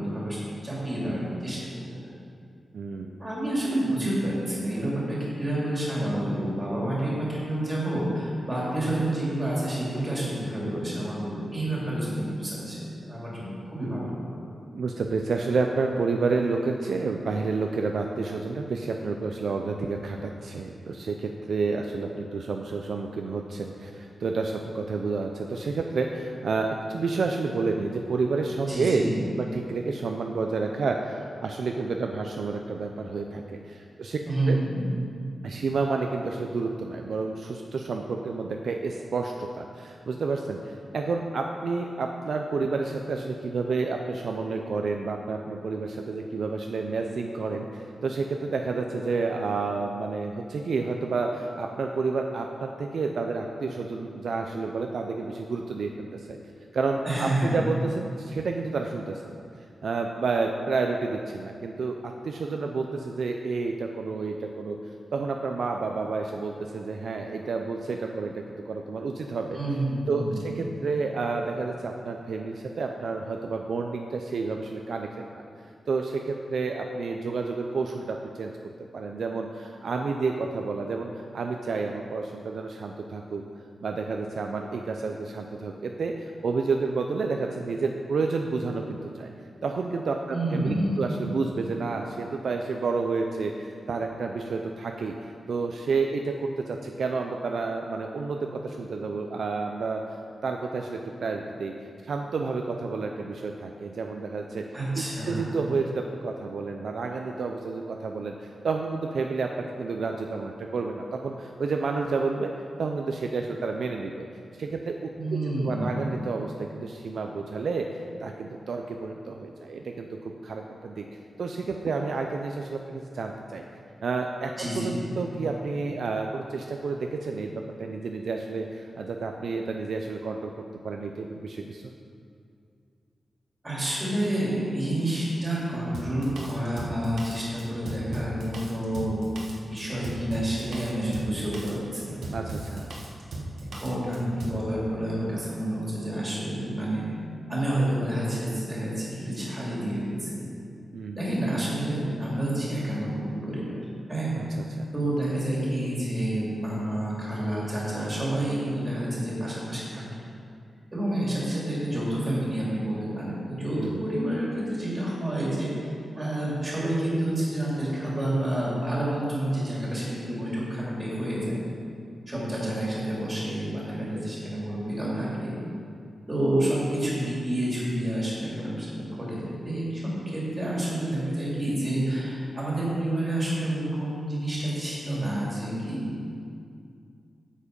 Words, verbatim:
ব্যাপারটা আসলে একটু চাপিয়ে দেওয়ার চেষ্টা করতেন। আমি আসলে বুঝে উঠতে পারতেছি না এই ব্যাপারটা কিভাবে করে সামাল দিব? বাবা-মাকে এবার নিয়েও যাবো বা আত্মীয়স্বজন যেগুলো আছে সেগুলোকে আসলে কিভাবে করে সামাল দিব? এই ব্যাপারে যদি একটু সাজেশন দিতেন আমার জন্য খুবই ভালো হতো। বুঝতে পেরেছি। আসলে আপনার পরিবারের লোকের চেয়ে বাহিরের লোকেরা বা আত্মীয়স্বজনরা বেশি আপনার উপর আসলে অগ্রাধিকার খাটাচ্ছে। তো সেক্ষেত্রে আসলে আপনি একটু সমস্যার সম্মুখীন হচ্ছেন। তো এটা আসলে আপনার কথায় বোঝা যাচ্ছে। তো সেক্ষেত্রে আ কিছু বিষয় আসলে বলে নিই যে পরিবারের জি, সঙ্গে জি। সীমা ঠিক রেখে সম্মান বজায় রাখা আসলে কিন্তু একটা ভারসাম্যের একটা ব্যাপার হয়ে থাকে। তো সেক্ষেত্রে হুম, সীমা মানে কিন্তু আসলে দূরত্ব নয়, বরং সুস্থ সম্পর্কের মধ্যে একটা স্পষ্টতা। বুঝতে পারছেন? এখন আপনি আপনার পরিবারের সাথে আসলে কিভাবে আপনি সমন্বয় করেন বা আপনার, আপনার পরিবারের সাথে যে কিভাবে আসলে ম্যাচিং করেন। তো সেক্ষেত্রে দেখা যাচ্ছে যে আ মানে হচ্ছে কি হয়তোবা আপনার পরিবার আপনার থেকে তাদের আত্মীয়স্বজন যা আসলে বলে তাদেরকে বেশি গুরুত্ব দিয়ে ফেলতেছে। কারণ হ্যাঁ, আপনি যা হ্যাঁ। বলতেছেন সেটা কিন্তু তারা শুনতেছে না। আ বা প্রায়োরিটি দিচ্ছে না। কিন্তু আত্মীয়স্বজনরা বলতেছে যে, "এ এটা করো, এটা করো।" তখন আপনার মা বা বাবা এসে বলতেছে যে, "হ্যাঁ, এটা বলছে এটা করো, এটা কিন্তু করা তোমার উচিত হবে।" হুম, হুম, তো হুম, হুম। সেক্ষেত্রে আ দেখা যাচ্ছে আপনার ফ্যামিলির সাথে আপনার হয়তোবা বন্ডিংটা সেইভাবে আসলে কানেক্টেড না। তো সেক্ষেত্রে আপনি যোগাযোগের কৌশলটা আপনি চেঞ্জ করতে পারেন। যেমন আমি দিয়ে কথা বলা। যেমন আমি চাই আমার পড়াশোনাটা যেন শান্ত থাকুক বা দেখা যাচ্ছে আমার এই কাজটা যাতে শান্ত থাকুক। এতে অভিযোগের বদলে দেখা যাচ্ছে নিজের প্রয়োজন বোঝানো কিন্তু চায়। তখন কিন্তু আপনার ফ্যামিলি কিন্তু হুম। আসলে বুঝবে যে না সে তো তাই সে বড় হয়েছে। তার একটা বিষয় তো থাকেই। তো সে এটা করতে চাচ্ছে। কেন আমরা তারা মানে অন্যদের কথা শুনতে যাব? আ আমরা তার কথায় আসলে একটু প্রায়োরিটি দেই। শান্তভাবে কথা বলার একটা বিষয় থাকে। যেমন দেখা যাচ্ছে আচ্ছা। উত্তেজিত হয়ে যদি আপনি কথা বলেন বা রাগান্বিত অবস্থায় যদি কথা বলেন, তখন কিন্তু ফ্যামিলি আপনাকে কিন্তু গ্রাহ্য তেমন একটা করবে না। তখন ওই যে মানুষ যা বলবে তখন কিন্তু সেটা আসলে তারা মেনে নিবে। সেক্ষেত্রে উত্তেজিত বা হুম। রাগান্বিত অবস্থায় কিন্তু সীমা বোঝালে তা কিন্তু তর্কে পরিণত হয়ে যায়। এটা কিন্তু খুব খারাপ একটা দিক। তো সেক্ষেত্রে আমি আরেকটা জিনিস আসলে আপনার কাছে জানতে চাই। আ এখন জি, জি। পর্যন্ত কি আপনি আ কোন চেষ্টা করে দেখেছেন এই ব্যাপারটা নিজে, নিজে আসলে আ যাতে আপনি এটা নিজে আসলে কন্ট্রোল করতে পারেন এই টাইপের বিষয় কিছু? আসলে এই জিনিসটা কন্ট্রোল করা বা চেষ্টা করে দেখার মতো বিষয় কিনা সেটাই আমি আসলে বুঝে উঠতে পারতেছি না। আচ্ছা, আচ্ছা। এখন আপনি বলার পরে আমার কাছে মনে হচ্ছে যে আসলে মানে আমি হয়তো বা হালকা দেখা যাচ্ছে কি একটু ছাড়ি দিয়ে ফেলছি। হুম। দেখেন না আসলে আমরা হচ্ছি একান্নবর্তী পরিবার। হ্যাঁ? আচ্ছা, আচ্ছা। তো দেখা যায় কি যে মামা, খালা, চাচা সবাই কিন্তু দেখা যাচ্ছে যে পাশাপাশি থাকে। এবং এর সাথে, সাথে একটা যৌথ ফ্যামিলি আপনি বলতে পারেন। তো যৌথ পরিবারের ক্ষেত্রে যেটা হয় যে আ সবাই কিন্তু হচ্ছে যে রাতের খাবার বা আলাপ আলোচনার যে জায়গাটা সেটা কিন্তু বৈঠকখানাতেই হয়ে যায়। সব চাচারা একসাথে বসে বা দেখা যাচ্ছে সেখানে মুরব্বিরাও থাকে। তো সবকিছু মিলিয়ে ঝুলিয়ে আসলে একটা ব্যাপার-স্যাপার ঘটে যায়। তো এইসব ক্ষেত্রে আসলে দেখা যায় কি যে আমাদের পরিবারে আসলে ওরকম জিনিসটা ছিল না যে কি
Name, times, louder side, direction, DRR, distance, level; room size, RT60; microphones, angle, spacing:
voice 1, 0.0-1.7 3.2-14.4 28.7-29.2 34.3-35.2 57.0-57.7 69.5-70.5 90.3-91.1 104.7-105.5 115.2-116.2 124.6-125.1 133.6-139.3 139.7-142.4 143.7-147.2 147.5-150.4 151.1-153.8 154.1-154.4 154.9-160.1 160.9-171.6 172.3-175.6 176.3-186.4, right 1 dB, 20° right, -6 dB, 2.6 m, -29 dB
voice 2, 2.7-3.2 14.7-34.2 34.5-34.6 35.4-56.4 56.7-59.4 59.8-64.8 65.1-69.6 70.1-75.4 75.9-78.5 78.9-83.4 83.8-89.3 89.6-95.1 95.5-100.0 100.4-101.7 102.0-104.6 105.0-112.5 112.8-114.1 114.6-121.1 121.4-123.6 124.0-130.5 130.8-131.9 142.3-142.9 150.9-151.2 154.3-154.5 154.8-154.9 163.8-164.0, right 4 dB, 65° right, 3 dB, 0.5 m, -30 dB
Drum kit, 135.9-144.6, right 1 dB, 85° right, 1.2 m, -37 dB
8.4 x 7.3 x 5.3 m, 2.3 s
wide cardioid pair, 170°, 0 cm